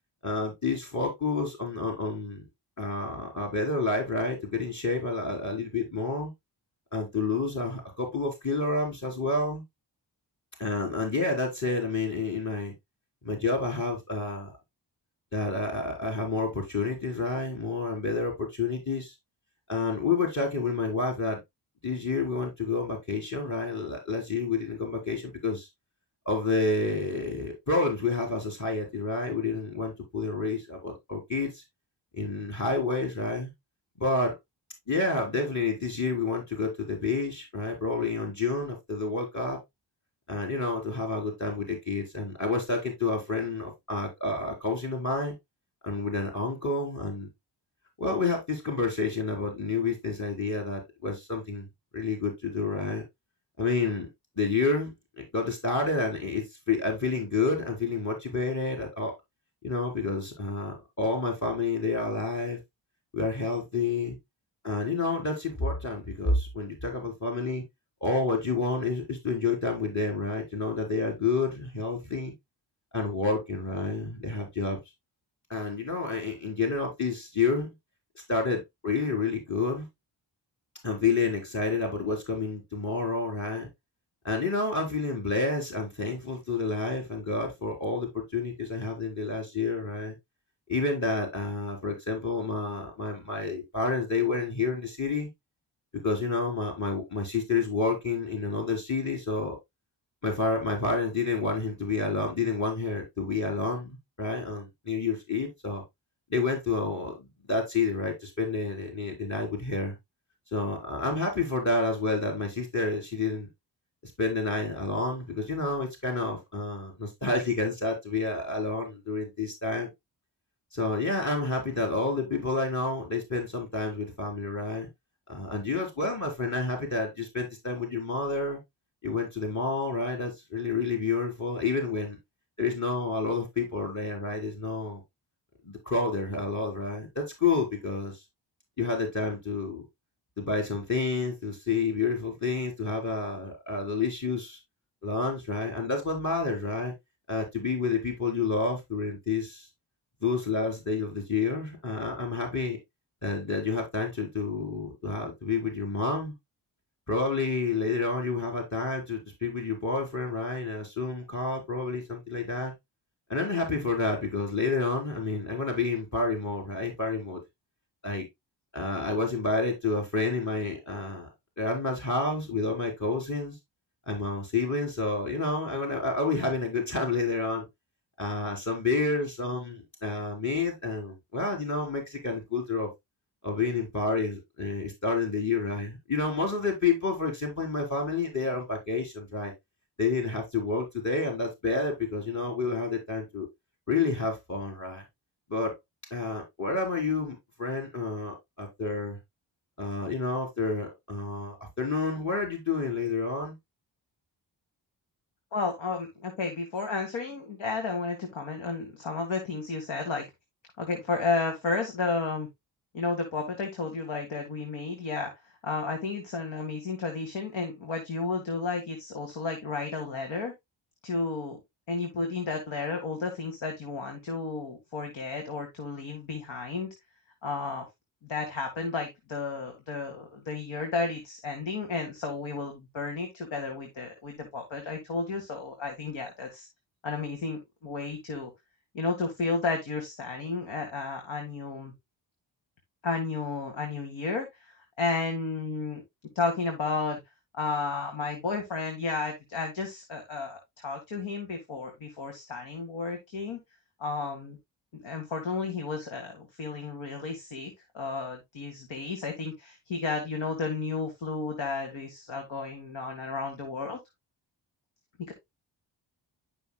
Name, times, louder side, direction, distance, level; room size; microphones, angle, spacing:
voice 1, 0.2-2.5 2.8-6.3 6.9-9.6 10.6-12.7 13.2-14.5 15.3-19.1 19.7-21.4 21.8-25.7 26.3-31.6 32.2-33.5 34.0-34.3 34.9-39.6 40.3-45.3 45.8-47.3 48.0-51.7 51.9-53.0 53.6-54.1 54.4-59.1 59.6-62.6 63.1-64.2 64.6-67.6 68.0-72.3 72.9-74.8 75.5-77.7 78.3-79.9 80.8-83.7 84.2-90.2 90.7-95.3 96.0-99.6 100.2-105.8 106.3-110.0 110.5-113.5 114.2-119.9 120.7-124.9 125.3-128.6 129.0-132.2 132.6-135.0 135.6-138.2 138.8-139.8 140.4-144.6 145.0-146.9 147.3-149.7 150.2-152.8 153.2-156.3 157.1-162.7 163.3-167.4 168.0-168.3 168.7-171.3 171.6-173.6 174.1-177.7 178.2-182.9 183.4-189.5 190.0-193.5 193.9-195.0 195.5-195.7 196.1-199.2 199.8-203.5, left 3 dB, 40° left, 3.6 m, -29 dB
voice 2, 205.5-210.3 210.8-212.5 212.9-215.3 215.6-220.5 221.0-221.6 221.9-226.9 227.4-227.9 228.2-236.7 237.0-238.5 238.9-241.9 243.0-246.0 246.4-247.2 247.5-253.6 254.0-254.6 255.0-264.0 265.2-265.3, left 4 dB, 85° left, 1.9 m, -32 dB
11.5 x 5.6 x 2.2 m
cardioid pair, 60°, 45 cm